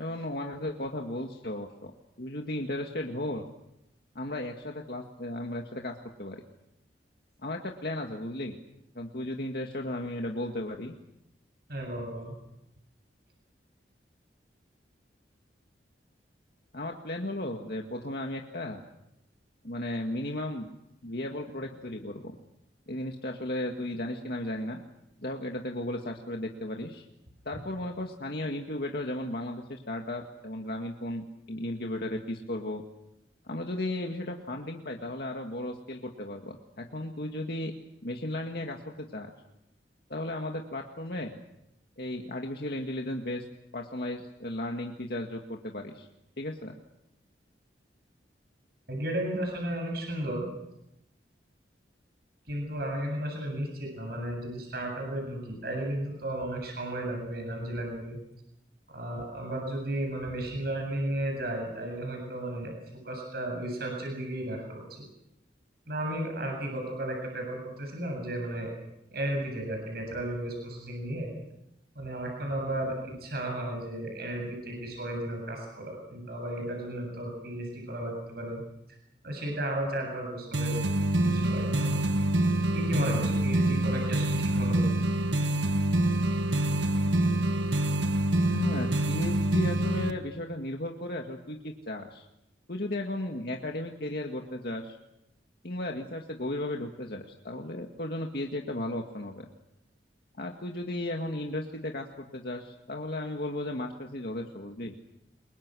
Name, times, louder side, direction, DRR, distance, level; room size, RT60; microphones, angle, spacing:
voice 1, 0.0-1.9 2.2-3.5 4.2-6.4 7.4-8.6 9.0-11.0 16.7-18.8 19.6-20.7 21.0-22.3 22.9-24.8 25.2-27.1 27.5-32.8 33.4-37.7 38.0-39.3 40.1-41.3 42.0-43.4 43.7-46.1 46.4-46.7 88.5-92.3 92.7-95.0 95.6-99.5 100.4-105.0, left 1 dB, 60° left, 1 dB, 2.1 m, -35 dB
voice 2, 11.7-12.3 48.9-50.5 52.5-58.2 58.9-62.8 63.0-65.0 65.9-68.7 69.1-71.3 71.9-78.6 79.2-80.8 81.2-82.0 82.7-84.8, right 1 dB, 60° right, 2 dB, 7.9 m, -34 dB
sound 1, 80.5-90.1, right 1 dB, 80° right, 1.7 m, -26 dB
29.0 x 24.0 x 6.4 m, 0.85 s
head